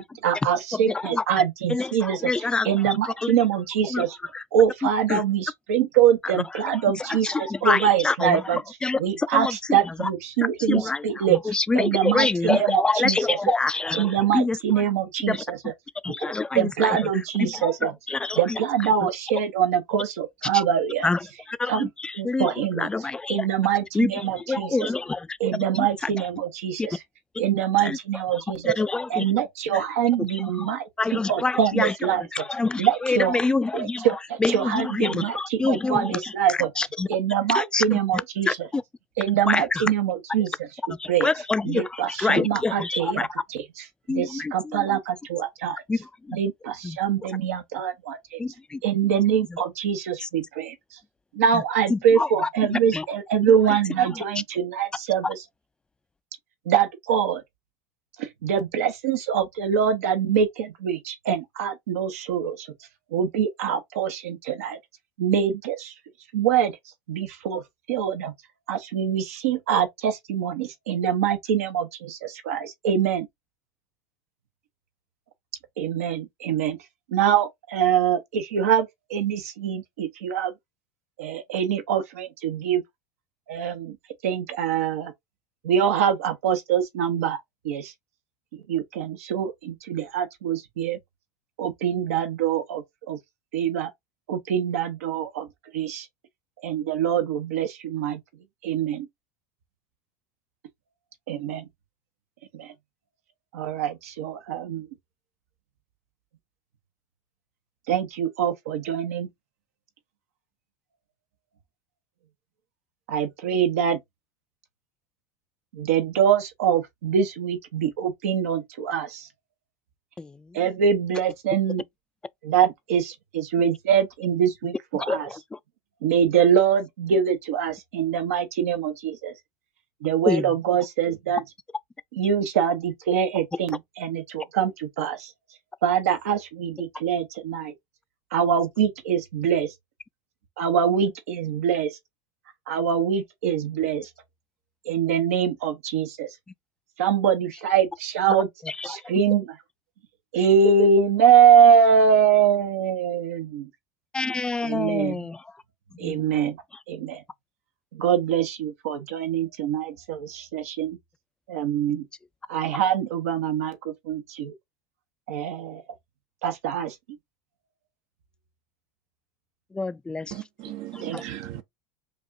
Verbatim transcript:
our, our sickness, our diseases in the mighty name of Jesus. Oh Father, we sprinkle the blood of Jesus over his life. We ask that you heal him speedily in the mighty name of Jesus. In the mighty name of Jesus. The blood of Jesus, the blood that was shed on the cross of Calvary, come for him in the mighty name of Jesus. In the mighty name of Jesus. In the mighty name of Jesus, and let your hand be mighty upon his life. Let your, let your, let your hand be mighty upon his life. In the mighty name of Jesus. In the mighty name of Jesus, we pray. This kapalakatuata, in the name of Jesus, we pray. Now I pray for every everyone that joined tonight's service, that God, the blessings of the Lord that make it rich and add no sorrows will be our portion tonight. May this word be fulfilled as we receive our testimonies in the mighty name of Jesus Christ. Amen. Amen. Amen. Now, uh, if you have any seed, if you have uh, any offering to give, um, I think uh, we all have Apostles' number. Yes, you can sow into the atmosphere. Open that door of, of favor. Open that door of grace. And the Lord will bless you mightily. Amen. Amen. Amen. All right. So, um, thank you all for joining. I pray that the doors of this week be opened unto us. Amen. Every blessing that is, is reserved in this week for us, may the Lord give it to us in the mighty name of Jesus. The word Amen. Of God says that you shall declare a thing and it will come to pass. Father, as we declare tonight, our week is blessed. Our week is blessed. Our week is blessed. In the name of Jesus. Somebody shout, shout, scream, Amen. Amen. Amen. Amen. God bless you for joining tonight's session. Um, I hand over my microphone to uh, Pastor Ashley. God bless you. Thank you.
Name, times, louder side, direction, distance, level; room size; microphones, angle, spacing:
voice 1, 0.0-2.2 2.6-4.2 4.5-13.4 13.9-15.7 16.5-17.9 18.4-21.1 21.7-21.9 22.1-22.9 23.3-24.9 25.4-27.0 27.4-28.8 29.1-32.4 32.8-33.4 33.7-36.7 37.1-38.7 39.2-40.7 41.1-41.3 41.6-45.8 46.3-48.4 48.8-50.8 51.3-55.4 56.7-57.4 58.2-62.7 63.1-64.8 65.2-65.9 66.3-66.7 67.1-67.6 67.9-68.3 68.7-73.3 75.8-76.8 77.1-80.5 81.2-82.8 83.5-84.0 84.2-85.1 85.6-87.4 87.6-87.9 88.7-91.0 91.6-93.2 93.5-93.9 94.3-95.5 95.7-96.1 96.6-98.2 98.6-99.1 101.3-101.7 102.5-102.7 103.5-104.9 107.9-109.3 113.1-114.0 115.7-119.3 120.5-121.8 122.4-125.3 126.0-129.3 130.0-131.4 132.1-135.3 135.8-137.7 138.3-139.7 140.6-142.0 142.7-144.1 144.8-146.3 147.0-148.5 148.8-149.6 150.3-153.7 154.6-155.2 156.0-156.6 156.9-157.2 157.9-161.0 161.5-162.0 162.5-164.5 165.3-165.8 166.4-166.9 171.0-171.4, right 8 dB, 85° right, 1.0 m, -24 dB
voice 2, 0.9-1.2 1.7-2.7 3.2-3.4 3.9-4.1 4.3-4.4 5.1-5.2 7.3-8.4 8.8-9.8 10.7-11.0 11.3-14.6 15.3-15.4 16.0-17.0 17.4-17.7 18.1-18.6 21.0-21.2 21.5-23.5 23.9-24.1 24.5-25.3 25.7-25.9 27.8-28.0 28.6-29.3 30.6-30.7 31.0-31.9 32.3-34.1 34.4-36.3 36.8-37.1 37.5-38.0 38.5-38.8 39.5-39.8 41.0-43.3 44.1-44.8 45.9-46.0 46.3-46.4 46.8-47.0 48.4-48.8 51.5-51.6 51.9-52.5 52.9-53.0 120.2-120.3 125.1-125.2 130.3-130.4 148.8-149.0 154.1-155.4 156.0-156.2 169.7-170.3 170.9-171.2, left 3 dB, 10° left, 0.3 m, -26 dB
voice 3, 170.3-171.6, right 14 dB, 60° right, 0.6 m, -37 dB
5.2 x 2.4 x 2.6 m
supercardioid pair, 105°, 8 cm